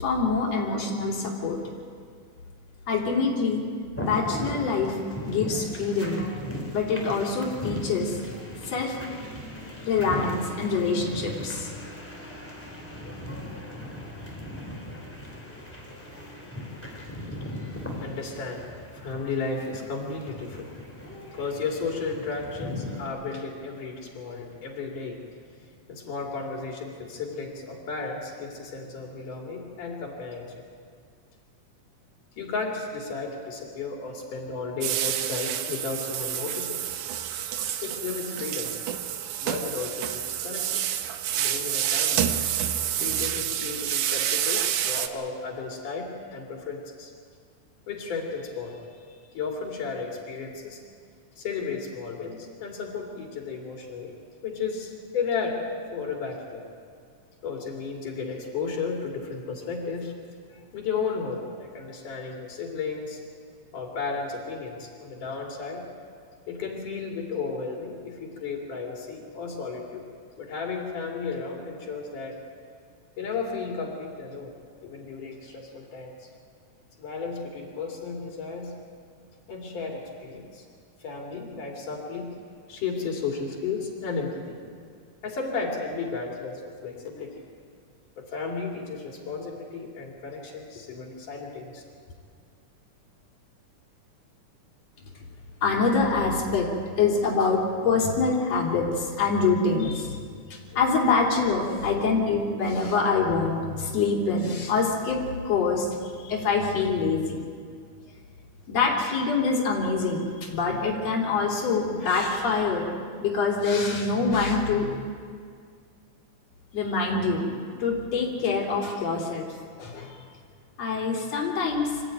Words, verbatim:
for more emotional support. Ultimately, bachelor life gives freedom, but it also teaches self reliance and relationships. Understand, family life is completely different because your social interactions are built in every small, every day. In small conversations with siblings or parents gives a sense of belonging and companionship. You can't just decide to disappear or spend all day outside without someone noticing. It limits freedom, but it also keeps connection. Living in a family teaches you to be skeptical about others' time and preferences, which strengthens bond. You often share experiences, celebrate small wins, and support each other emotionally, which is rare for a bachelor. It also means you get exposure to different perspectives with your own home, like understanding your siblings or parents' opinions. On the downside, it can feel a bit overwhelming if you crave privacy or solitude, but having family around ensures that you never feel completely alone, even during stressful times. It's a balance between personal desires and shared experience. Family life subtly shapes your social skills and empathy. I sometimes envy bachelors for flexibility, but family teaches responsibility and connection simultaneously. Another aspect is about personal habits and routines. As a bachelor, I can eat whenever I want, sleep in, or skip course if I feel lazy. That freedom is amazing, but it can also backfire because there is no one to remind you to take care of yourself. I sometimes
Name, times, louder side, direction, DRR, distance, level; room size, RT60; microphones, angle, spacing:
voice 1, 0.0-1.6 2.9-3.6 4.0-5.0 5.3-6.2 6.7-8.2 8.6-9.0 9.8-11.7 95.6-96.7 97.0-100.1 100.7-105.2 105.4-107.4 108.7-112.9 113.2-114.9 116.7-117.5 117.8-119.5 119.8-120.2 120.8-121.9, left 4 dB, 55° left, -3 dB, 4.3 m, -25 dB
sound 1, 3.9-23.1, left 1 dB, 5° left, 3.8 m, -38 dB
voice 2, 17.0-25.2 25.9-30.6 32.4-36.9 37.8-38.7 39.4-40.8 41.4-42.3 43.0-47.1 47.9-48.8 49.1-50.8 51.4-54.1 54.4-55.6 55.9-56.6 57.4-60.1 60.5-63.2 63.7-65.9 66.5-70.0 70.4-72.4 73.2-74.5 74.8-76.3 77.0-78.7 79.5-80.6 81.0-82.3 82.7-84.6 85.2-87.4 88.2-91.8, left 4 dB, 80° left, -1 dB, 4.4 m, -34 dB
sound 2, 34.8-45.1, right 10 dB, 75° right, 2.4 m, -28 dB
26.0 x 14.5 x 9.3 m, 2.1 s
omnidirectional pair, 3.6 m